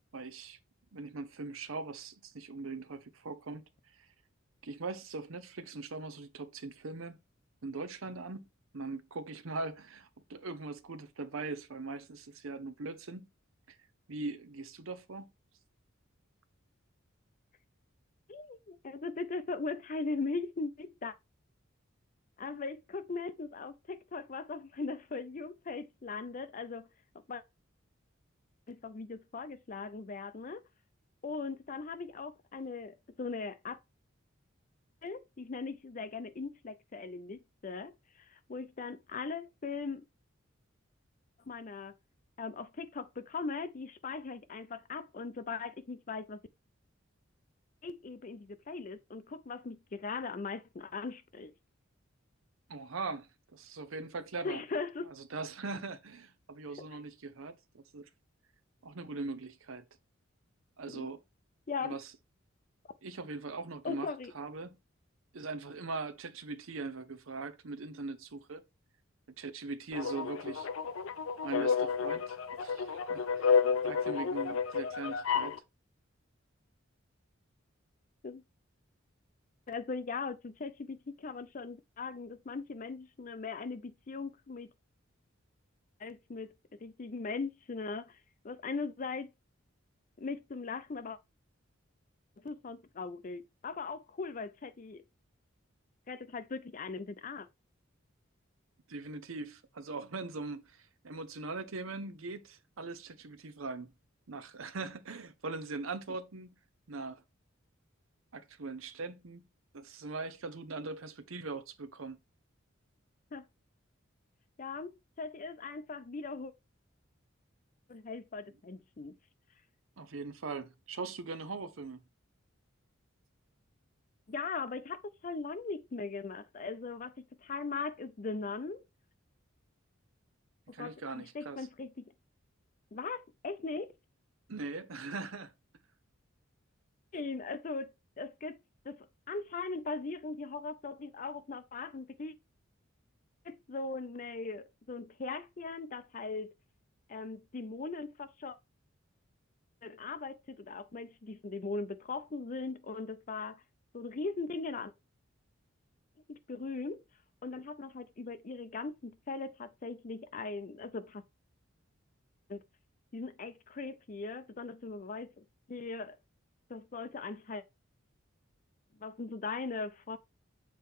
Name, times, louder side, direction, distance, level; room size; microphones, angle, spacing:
voice 1, 0.1-0.6 0.9-3.6 3.9-4.1 4.6-7.2 7.6-8.5 8.7-13.3 13.7-13.8 14.1-15.3 52.7-54.6 55.2-58.1 58.8-59.8 60.8-61.2 61.8-62.1 63.0-64.1 64.3-64.8 65.3-68.6 69.4-70.7 71.4-75.6 98.9-103.9 104.3-106.6 106.9-107.2 108.3-109.4 109.7-112.2 120.0-122.0 130.7-131.6 134.5-135.5, right 3 dB, 85° right, 0.8 m, -41 dB
voice 2, 18.3-21.1 22.4-26.9 27.3-27.4 28.7-30.6 31.2-33.8 35.0-40.0 41.5-42.0 42.4-46.4 47.8-51.5 54.4-55.1 56.9-57.0 60.9-61.1 61.7-62.0 63.8-64.3 78.2-78.4 79.7-84.7 86.0-88.2 88.4-89.3 90.2-91.2 92.4-95.0 96.1-97.5 113.3-113.5 114.6-116.5 117.9-119.1 124.3-128.8 130.7-132.1 132.9-133.9 137.1-138.6 138.8-142.4 143.4-146.5 147.1-148.6 149.8-153.6 153.9-154.9 156.3-157.0 157.4-161.2 162.5-162.6 163.1-166.2 166.7-167.6 169.0-170.2, left 4 dB, 40° left, 0.5 m, -39 dB
sound 1, 69.9-75.6, left 6 dB, 90° left, 0.6 m, -31 dB
7.5 x 4.3 x 3.5 m
head